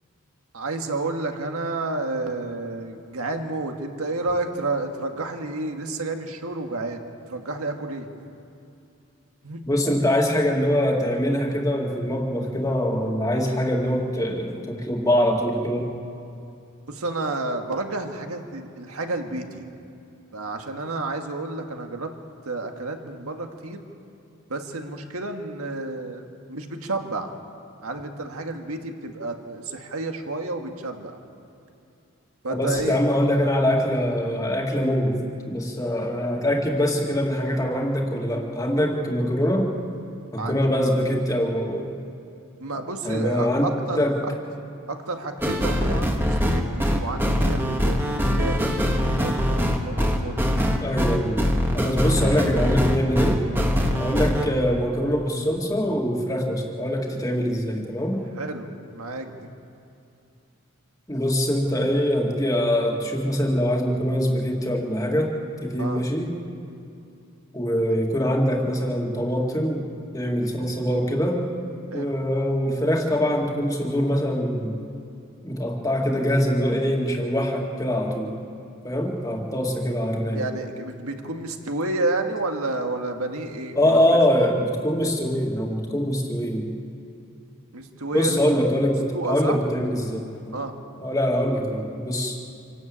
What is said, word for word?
عايز اقول لك انا آه، جعان موت. انت ايه رايك تر- ترجح لي ايه؟ لسه جاي من الشغل وجعان، ترجح لي اكل ايه؟ بص، انت عايز حاجة اللي هو تعملها كده في المطبخ كده، ولا عايز حاجة اللي هو ت- تطلب بقى على طول كده؟ بص انا برجح الحاجات الحاجه البيتي، عشان انا عايز اقول لك انا جربت اكلات من بره كتير، بس المشكله ان آه، مش بتشبع. عارف انت الحاجه البيتي بتبقى صحيه شويه وبتشبع. فانت بس يا عم ايه؟ اقول لك انا على اكلة على اكلة موت. بس آه، هتأكد بس كده من حاجات عن عندك ولا لا. عندك مكرونة مكرونة عندي. بقى سباكيتي او ما بص او لو أ- اكتر عندك. اكتر حاجتين مكرونه وسباجيتي، وعندي كمان مكرونه بانيه برضه في الفرن. ايوه، خلاص بص اقول لك هتعملها مية مية. هقول لك آه، مكرونة بالصلصة وفراخ بس، هقول لك تتعمل ازاي. تمام. حلو، معاك دي. بص انت ايه، هتجي آه، تشوف مثلا لو عايز مكرونة سباكيتي ولا حاجة تجيب اه. ماشي. ويكون عندك مثلا طماطم، تعمل صلصة بقى وكده. حلو. و- والفراخ طبعا تكون صدور مثلا متقطعة كده جاهزة، اللي هو ايه نشوحها كده على طول. فاهم، على الطاسة كده على الرايق. يعني ك- بت- بتكون مستويه يعني، ولا ولا بانيه ايه اه ولا فراخ اه، ايه؟ بتكون مستوية او بتكون مستوية. مستويه بص اللي هقول هو لك هقول لك مسلوقه، هقول لك صح؟ بتعمل ازاي. اه. اه لا، هقول لك هقول لك بص.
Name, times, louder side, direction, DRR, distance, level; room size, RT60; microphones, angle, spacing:
voice 1, 0.5-7.0 7.3-8.1 9.4-9.6 10.0-10.1 16.9-19.7 20.3-22.1 22.5-23.8 24.5-27.3 27.8-31.2 32.4-33.0 40.4-41.0 42.6-44.1 44.9-48.7 48.9-50.7 53.7-54.0 58.4-58.7 58.9-59.5 65.8-66.0 71.9-72.1 80.3-84.2 87.7-88.4 89.1-89.6 90.5-90.7, right 2 dB, 90° right, 4 dB, 1.9 m, -30 dB
voice 2, 9.6-15.9 32.5-35.2 35.5-39.7 40.3-41.9 43.0-43.7 43.9-44.2 50.8-51.4 51.7-53.4 54.0-58.2 61.1-65.3 65.6-66.3 67.5-69.9 70.1-71.5 71.9-74.8 75.4-78.4 78.8-80.4 83.8-86.7 88.1-90.6 91.0-92.4, equal, 15° left, 1 dB, 2.1 m, -23 dB
sound 1, 45.4-54.5, equal, 10° right, 1.5 m, -22 dB
26.5 x 12.5 x 8.8 m, 2.7 s
head